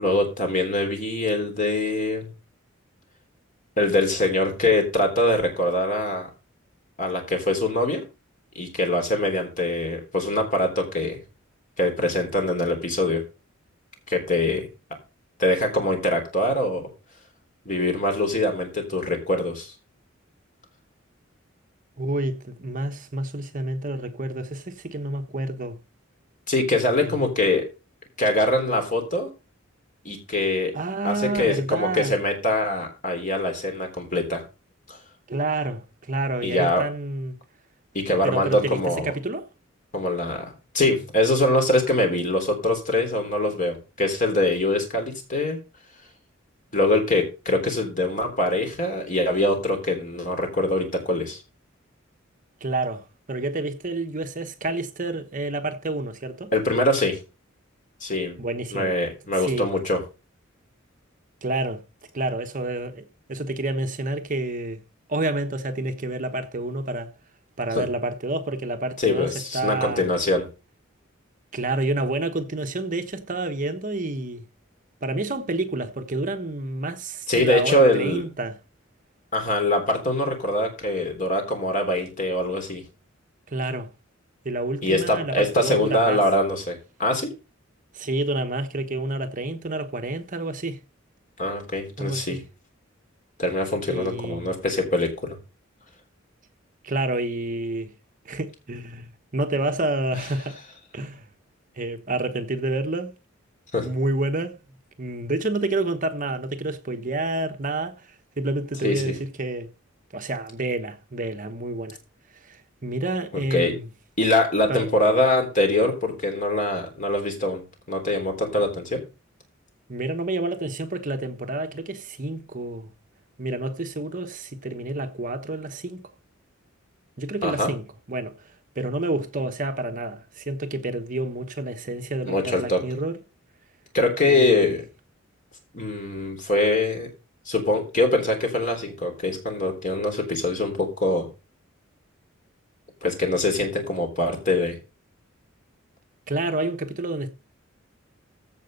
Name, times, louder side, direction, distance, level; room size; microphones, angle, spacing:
voice 1, 0.0-2.3 3.8-6.3 7.0-8.0 8.6-11.2 11.8-13.2 14.1-14.7 15.4-16.8 17.7-19.7 26.5-27.7 28.2-29.3 30.1-30.7 31.0-34.4 34.9-35.0 36.4-36.8 37.9-39.1 39.9-45.6 46.7-51.4 56.5-57.2 58.0-58.4 58.7-60.0 67.8-67.9 69.0-70.5 77.3-78.2 79.3-82.8 84.8-87.3 91.4-92.4 93.4-95.4 100.1-100.2 103.7-103.9 108.8-109.1 113.5-113.7 114.2-119.0 127.4-127.7 132.2-132.8 133.9-134.8 135.7-137.1 137.5-141.3 143.0-144.8, left 1 dB, 40° left, 3.6 m, -23 dB
voice 2, 22.0-25.8 27.0-27.2 30.7-32.1 35.3-37.4 38.2-39.5 52.6-56.5 58.4-58.9 59.4-59.7 61.4-61.8 62.1-63.0 63.3-64.8 65.1-67.1 67.6-70.1 71.5-74.4 75.0-78.6 83.5-83.9 84.4-86.2 87.9-90.8 92.0-92.4 93.9-94.5 96.8-97.9 98.2-100.6 100.9-101.3 101.8-103.1 103.8-104.6 105.0-109.7 110.1-112.0 112.4-113.9 114.7-114.9 119.9-122.9 123.4-126.0 127.2-128.3 128.7-133.2 134.2-134.8 146.3-147.3, right 2 dB, 40° right, 1.1 m, -29 dB
15.0 x 5.2 x 5.3 m
head